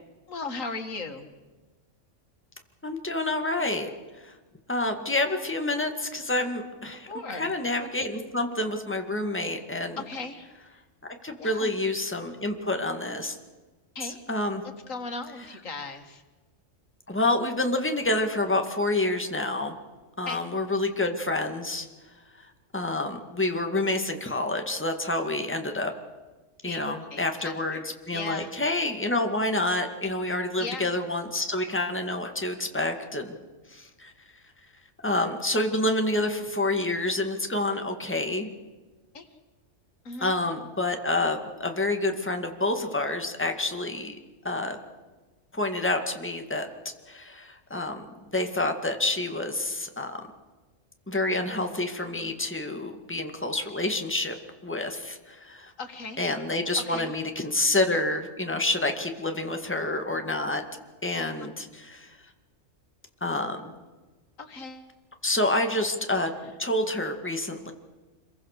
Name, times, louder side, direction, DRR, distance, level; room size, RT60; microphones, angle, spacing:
voice 1, 0.3-1.3 7.1-7.6 10.0-10.8 11.4-11.8 14.0-14.2 14.9-16.2 20.3-20.4 26.6-28.5 30.6-30.9 39.1-39.3 40.0-40.4 55.8-56.2 56.8-57.2 64.4-64.9 65.7-65.8, left 3 dB, 80° left, 6 dB, 2.4 m, -37 dB
voice 2, 2.8-4.3 4.7-10.0 11.2-13.4 14.0-14.6 17.1-19.8 20.2-21.9 22.7-25.9 26.6-27.8 28.1-33.3 33.7-34.1 35.0-38.5 40.2-44.2 44.4-44.8 45.5-46.7 47.1-48.1 48.3-50.2 51.1-54.4 54.6-55.7 56.2-60.6 61.0-62.2 63.2-63.6 65.2-67.7, left 2 dB, 10° left, 5 dB, 2.1 m, -28 dB
27.0 x 22.5 x 6.8 m, 1.2 s
omnidirectional pair, 1.3 m